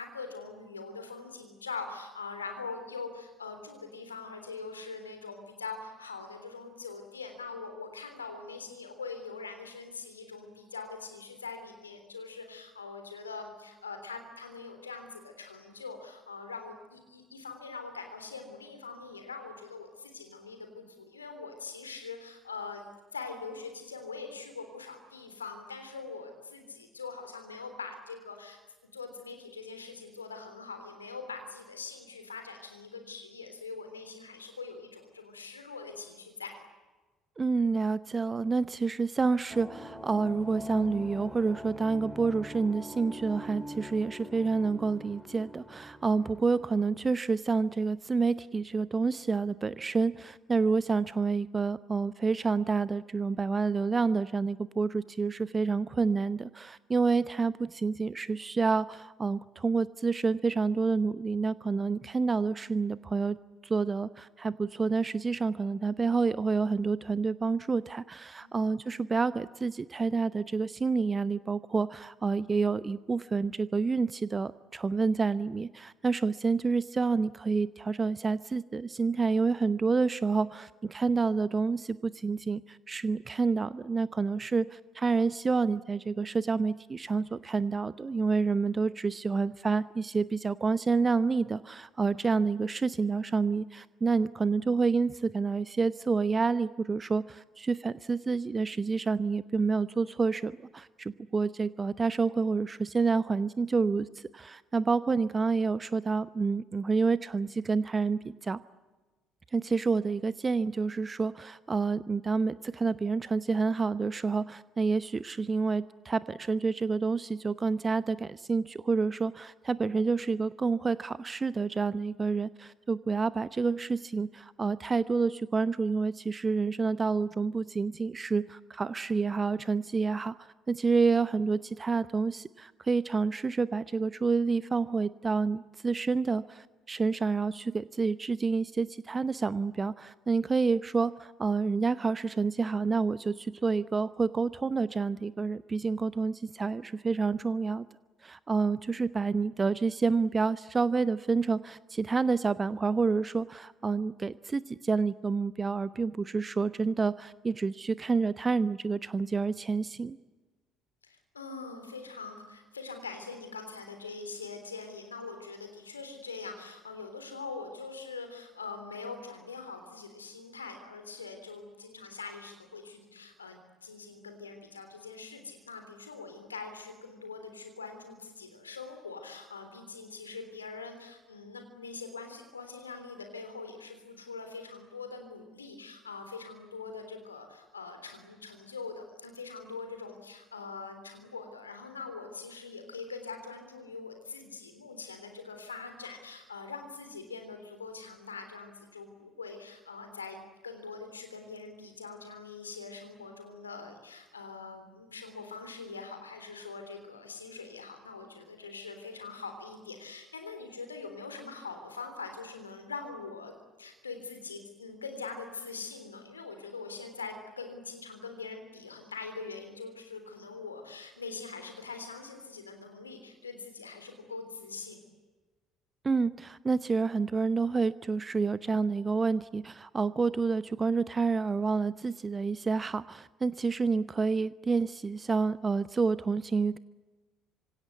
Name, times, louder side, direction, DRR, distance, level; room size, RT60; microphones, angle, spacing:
voice 1, 0.0-28.6 28.9-36.6 68.4-69.1 161.0-213.5 213.8-225.0, left 4 dB, 85° left, 7 dB, 3.4 m, -43 dB
voice 2, 37.4-63.4 63.6-108.6 109.5-130.4 130.7-147.9 148.2-160.2 226.0-236.8, right 4 dB, 25° right, 16 dB, 0.8 m, -28 dB
FX Te absolvo, 39.5-46.9, left 1 dB, 5° left, 2.0 m, -43 dB
27.5 x 26.0 x 8.3 m, 1.2 s
figure-of-eight pair, 55°, 0 cm